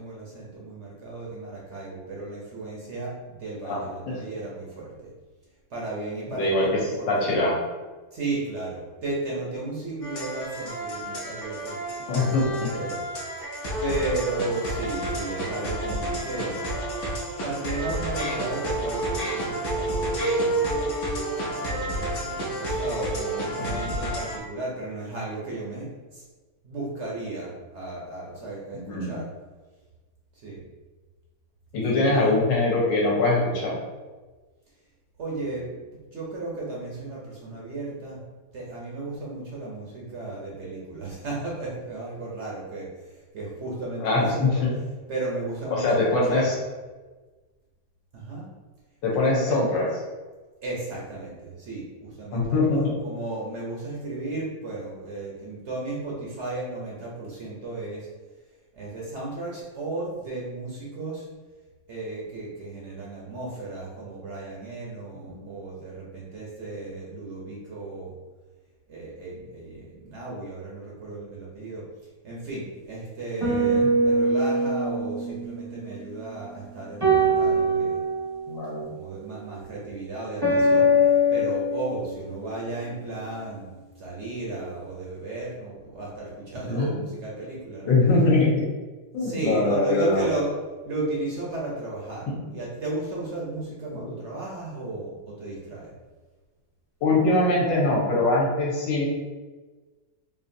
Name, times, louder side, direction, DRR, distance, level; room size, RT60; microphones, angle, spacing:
voice 1, 0.0-5.1 5.7-7.3 8.1-11.8 12.2-13.0 13.8-16.6 17.4-20.9 21.6-26.2 26.6-29.3 30.3-30.6 31.8-32.3 35.2-38.2 38.5-44.7 45.1-46.5 48.1-48.5 49.1-49.6 50.6-52.6 53.0-58.1 58.7-61.3 61.9-68.1 68.9-71.9 72.2-78.0 78.9-80.9 81.3-87.9 89.2-90.6 90.9-95.9, right 2 dB, 65° right, -4 dB, 0.7 m, -34 dB
voice 2, 3.6-4.1 6.4-6.8 7.1-7.6 12.1-12.7 23.6-23.8 28.7-29.1 31.7-33.8 44.0-44.7 45.7-46.5 49.0-49.9 52.3-52.9 65.2-65.4 73.6-73.9 78.5-78.9 86.7-86.9 87.8-88.6 89.1-90.2 92.3-92.4 93.9-94.0 97.0-99.1, left 2 dB, 75° left, -4 dB, 1.6 m, -23 dB
sound 1, 10.0-24.4, right 1 dB, 60° left, 0.8 m, -30 dB
sound 2, 73.4-75.8 77.0-78.3 80.4-82.6, equal, 25° right, 0.5 m, -22 dB
4.7 x 2.5 x 2.7 m, 1.3 s
omnidirectional pair, 2.1 m